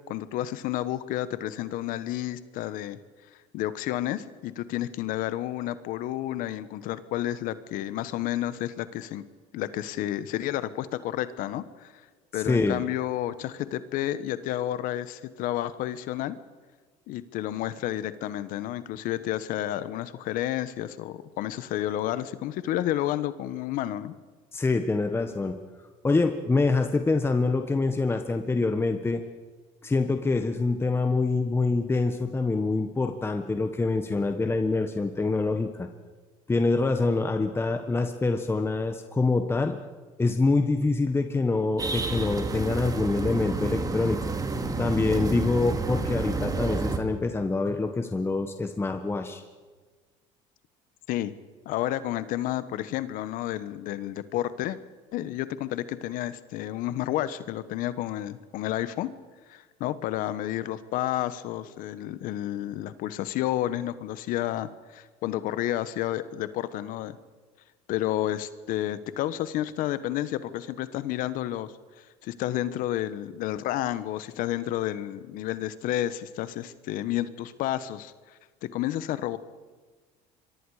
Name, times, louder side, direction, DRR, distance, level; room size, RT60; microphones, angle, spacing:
voice 1, 0.1-3.0 3.5-9.2 9.5-11.9 12.3-16.4 17.1-24.1 51.1-51.3 51.6-54.8 55.1-59.1 59.5-67.2 67.9-78.4 78.7-79.4, left 13 dB, 70° left, 14 dB, 1.3 m, -31 dB
voice 2, 12.3-12.8 24.5-25.6 26.0-29.2 29.8-35.9 36.5-39.8 40.2-44.3 44.8-49.4, left 3 dB, 15° left, 6 dB, 1.4 m, -25 dB
sound 1, 41.8-47.0, right 3 dB, 25° right, 2.5 m, -30 dB
26.5 x 23.5 x 5.0 m, 1.4 s
supercardioid pair, 105°, 15 cm